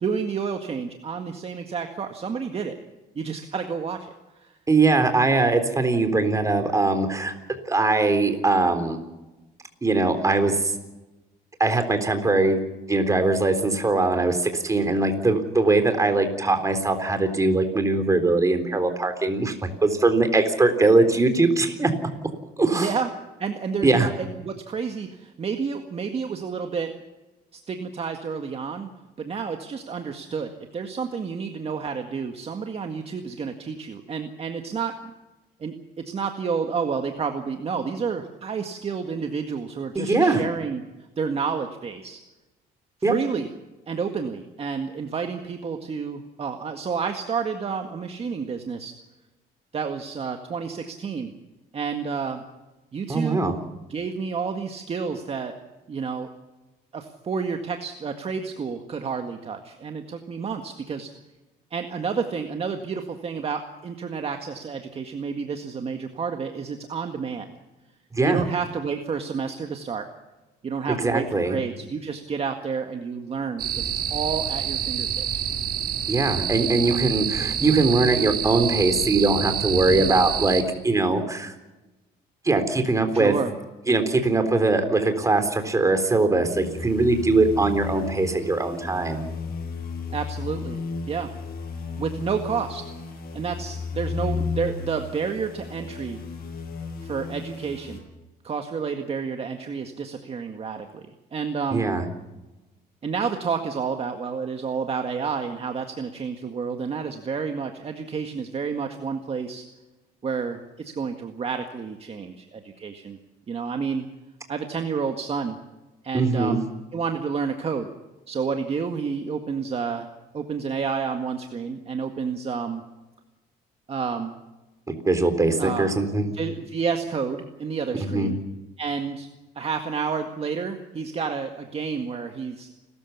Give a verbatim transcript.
doing the oil change on the same exact car. Somebody did it. You just gotta go watch it. Yeah, I, uh, it's funny you bring that up. Um, I, um, you know, I was, I had my temporary, you know, driver's license for a while when I was sixteen, and like the the way that I like taught myself how to do like maneuverability and parallel parking like was from the Expert Village YouTube channel. Yeah, and and there's yeah. and what's crazy. Maybe it, maybe it was a little bit stigmatized early on, but now it's just understood. If there's something you need to know how to do, somebody on YouTube is going to teach you. And and it's not and it's not the old, oh well, they probably no. These are high skilled individuals who are just yeah. sharing their knowledge base yep. freely and openly, and inviting people to. Uh, so I started uh, a machining business. That was uh, twenty sixteen, and uh, YouTube oh, wow. gave me all these skills that you know a four-year tech uh, trade school could hardly touch, and it took me months because. And another thing, another beautiful thing about internet access to education, maybe this is a major part of it, is it's on demand. Yeah. You don't have to wait for a semester to start. You don't have exactly. to wait for grades. You just get out there and you learn because it's all at your fingertips. Yeah, and, and you can you can learn at your own pace, so you don't have to worry about like you know, yeah, keeping up sure. with you know keeping up with a like a class structure or a syllabus. Like you can really do it on your own pace at your own time. Absolutely, yeah, with no cost, and that's there's no there the barrier to entry for education. Cost-related barrier to entry is disappearing radically, and um, yeah, and now the talk is all about well, it is all about A I and how that's going to change the world, and that is very much education is very much one place where it's going to radically change education. You know, I mean, I have a ten-year-old son, and mm-hmm. um, he wanted to learn a code. So what he do? He opens uh, opens an A I on one screen and opens um, um, like Visual Basic uh, or something? V S Code in the other screen. Mm-hmm. And a half an hour later, he's got a, a game where he's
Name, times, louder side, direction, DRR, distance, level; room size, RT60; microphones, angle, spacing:
voice 1, 0.0-2.8 3.2-4.6 22.7-23.1 23.4-26.9 27.5-28.9 29.2-35.1 35.6-40.8 41.2-42.2 43.0-43.5 43.9-48.9 49.7-51.3 51.7-52.4 52.9-53.5 53.9-55.6 55.9-56.3 56.9-61.1 61.7-67.5 68.2-70.1 70.6-75.5 76.8-76.9 79.9-80.2 83.1-83.5 90.1-90.8 91.1-91.3 92.0-92.8 93.3-96.2 97.0-98.0 98.4-101.9 103.0-109.6 110.2-113.2 113.5-114.1 114.5-115.6 116.0-117.9 118.3-120.1 120.3-122.8 123.9-124.3 125.6-125.9 126.3-128.4 128.8-129.3 129.6-132.7, right 5 dB, 35° right, 5 dB, 1.8 m, -30 dB
voice 2, 4.7-7.3 7.7-9.0 9.8-10.7 11.6-12.6 12.9-21.9 22.6-22.9 23.8-24.1 40.0-40.4 43.0-43.1 53.1-53.5 68.1-68.4 70.9-71.6 76.1-81.5 82.4-83.3 83.9-89.3 101.7-102.0 116.1-116.6 124.9-126.3 128.1-128.3, right 3 dB, 20° right, 7 dB, 3.8 m, -21 dB
sound 1, 73.6-80.6, right 9 dB, 65° right, 6.9 m, -27 dB
sound 2, 86.5-98.0, left 5 dB, 60° left, 7.1 m, -34 dB
29.5 x 14.0 x 7.2 m, 1.1 s
cardioid pair, 110°, 17 cm